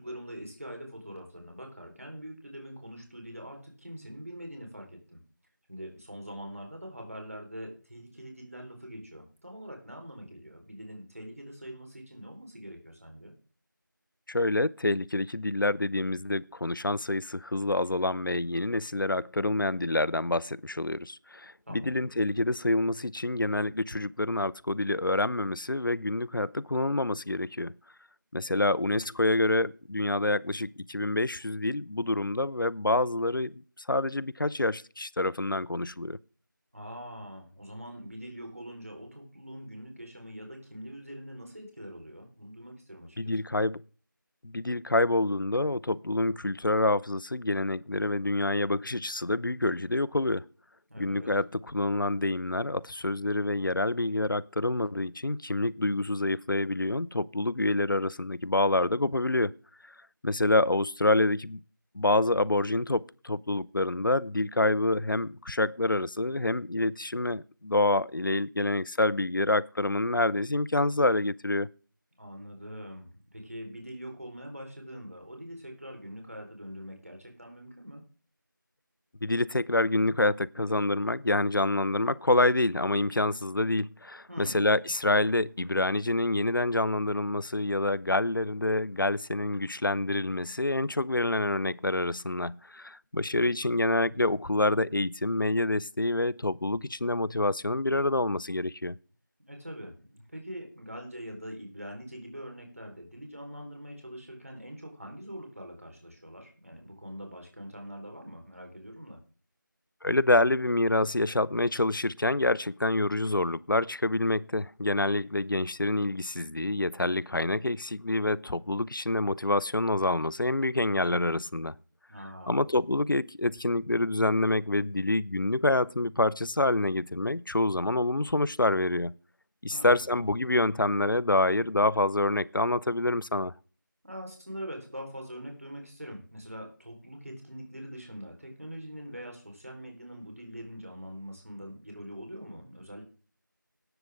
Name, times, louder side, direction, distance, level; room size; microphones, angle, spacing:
voice 1, 0.0-5.2 5.7-13.3 21.7-22.1 36.7-43.4 50.9-51.3 72.2-78.0 84.3-84.7 99.5-109.2 122.1-122.6 129.7-130.2 134.0-143.0, equal, 40° right, 4.0 m, -43 dB
voice 2, 14.3-27.7 28.3-33.5 33.9-36.2 43.2-43.8 44.4-50.4 51.0-59.6 60.2-61.6 61.9-71.7 79.2-99.0 110.0-121.7 122.5-129.1 129.6-133.5, left 2 dB, 75° left, 0.5 m, -27 dB
17.5 x 7.9 x 3.6 m
figure-of-eight pair, 180°, 11 cm